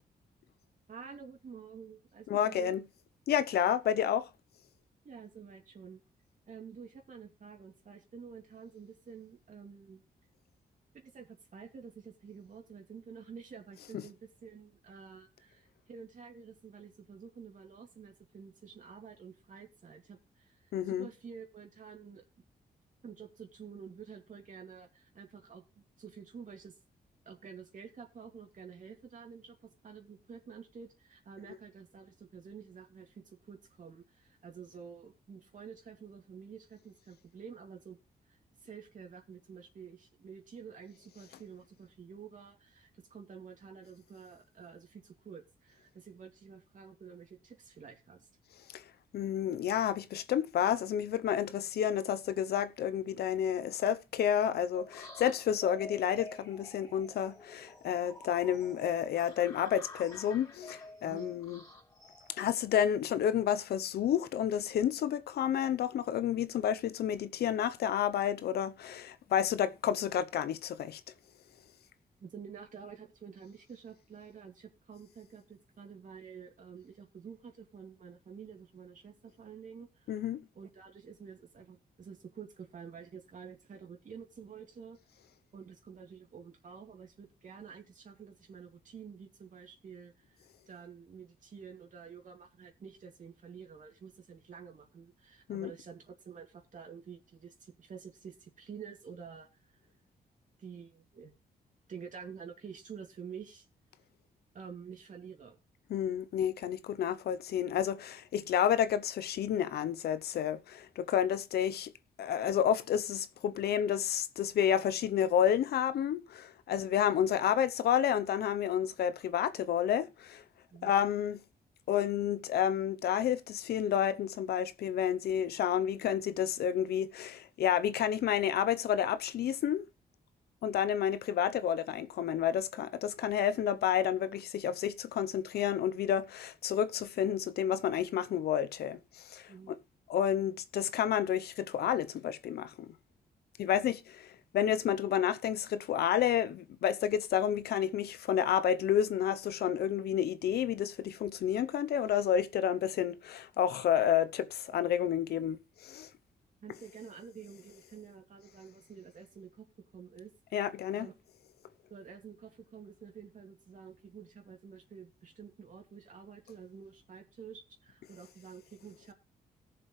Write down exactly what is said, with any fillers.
Hallo, guten Morgen. Alles gut bei dir? Morgen. Ja, klar, bei dir auch? Ja, soweit schon. Ähm, du, ich habe mal eine Frage und zwar, ich bin momentan so ein bisschen, ähm, ich würde nicht sagen verzweifelt, dass ich das richtige Wort, so weit sind wir noch nicht, aber ich bin so ein bisschen äh, hin und her gerissen, weil ich so versuche, eine Balance mehr zu finden zwischen Arbeit und Freizeit. Ich habe super Mhm. viel momentan im Job zu tun und würde halt voll gerne einfach auch so viel tun, weil ich das auch gerne das Geld gerade brauche und auch gerne helfe da in dem Job, was gerade mit Projekten ansteht. Aber merke halt, dass dadurch so persönliche Sachen halt viel zu kurz kommen. Also so mit Freunde treffen oder Familie treffen ist kein Problem, aber so Self-Care-Sachen wie zum Beispiel, ich meditiere eigentlich super viel und mache super viel Yoga. Das kommt dann momentan leider super, äh, also viel zu kurz. Deswegen wollte ich dich mal fragen, ob du da welche Tipps vielleicht hast. Mm, Ja, habe ich bestimmt was. Also mich würde mal interessieren, jetzt hast du gesagt, irgendwie deine Self-Care, also Selbstfürsorge, die leidet gerade ein bisschen unter äh, deinem, äh, ja, deinem Arbeitspensum. Ähm, Hast du denn schon irgendwas versucht, um das hinzubekommen? Doch noch irgendwie zum Beispiel zu meditieren nach der Arbeit oder weißt du, da kommst du gerade gar nicht zurecht? Also nee, nach der Arbeit habe ich es momentan nicht geschafft, leider. Also ich habe kaum Zeit gehabt jetzt gerade, weil ähm, ich auch Besuch hatte von meiner Familie, also von meiner Schwester vor allen Dingen. Mhm. Und dadurch ist mir das ist einfach, ist es zu kurz gefallen, weil ich jetzt gerade die Zeit auch mit ihr nutzen wollte. Und das kommt natürlich auch oben drauf. Aber ich würde gerne eigentlich schaffen, dass ich meine Routinen, wie zum Beispiel dann meditieren oder Yoga machen, halt nicht deswegen verliere, weil ich muss das ja nicht lange machen. Aber Mhm. dass ich dann trotzdem einfach da irgendwie die Disziplin, ich weiß nicht, ob es Disziplin ist oder die, den Gedanken an, okay, ich tue das für mich, ähm, nicht verliere. Hm, nee, kann ich gut nachvollziehen. Also ich glaube, da gibt es verschiedene Ansätze. Du könntest dich, äh, also oft ist das Problem, dass, dass wir ja verschiedene Rollen haben. Also wir haben unsere Arbeitsrolle und dann haben wir unsere private Rolle. Mhm. Ähm, und ähm, da hilft es vielen Leuten zum Beispiel, wenn sie schauen, wie können sie das irgendwie, ja, wie kann ich meine Arbeitsrolle abschließen und dann in meine private Rolle reinkommen, weil das kann, das kann helfen dabei, dann wirklich sich auf sich zu konzentrieren und wieder zurückzufinden zu dem, was man eigentlich machen wollte. Mhm. Und, und das kann man durch Rituale zum Beispiel machen. Ich weiß nicht, wenn du jetzt mal drüber nachdenkst, Rituale, weißt, da geht es darum, wie kann ich mich von der Arbeit lösen? Hast du schon irgendwie eine Idee, wie das für dich funktionieren könnte? Oder soll ich dir da ein bisschen auch äh, Tipps, Anregungen geben? Kannst dir gerne Anregungen geben. Ich kann ja gerade sagen, was mir als erstes in den Kopf gekommen ist. Ja, gerne. Ähm, so als erstes in den Kopf gekommen ist mir auf jeden Fall sozusagen, okay, gut, ich habe halt zum Beispiel einen bestimmten Ort, wo ich arbeite, also nur Schreibtisch. Und auch zu sagen, okay, gut, ich habe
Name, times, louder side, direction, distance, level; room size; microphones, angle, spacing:
voice 1, 0.9-2.8 5.0-6.0 6.5-10.0 10.9-22.3 23.0-26.7 27.3-38.0 38.3-48.3 61.0-61.3 72.2-80.1 80.5-85.0 85.5-99.8 100.6-101.3 101.9-103.7 104.5-105.6 120.7-120.9 139.5-139.7 156.6-159.7 159.9-160.3 160.9-161.1 161.9-169.1, right 6 dB, 55° right, 2.5 m, -49 dB
voice 2, 2.3-2.8 3.3-4.3 13.9-14.0 20.7-21.1 48.7-48.8 49.1-61.6 62.4-71.0 80.1-80.4 95.5-95.7 105.9-111.9 112.2-120.4 120.8-121.4 121.9-129.8 130.6-139.8 140.1-142.9 143.6-156.1 160.5-161.1, left 9 dB, 90° left, 0.8 m, -30 dB
sound 1, 54.7-63.1, left 2 dB, 20° left, 3.8 m, -50 dB
18.0 x 7.0 x 3.2 m
cardioid pair, 115°, 16 cm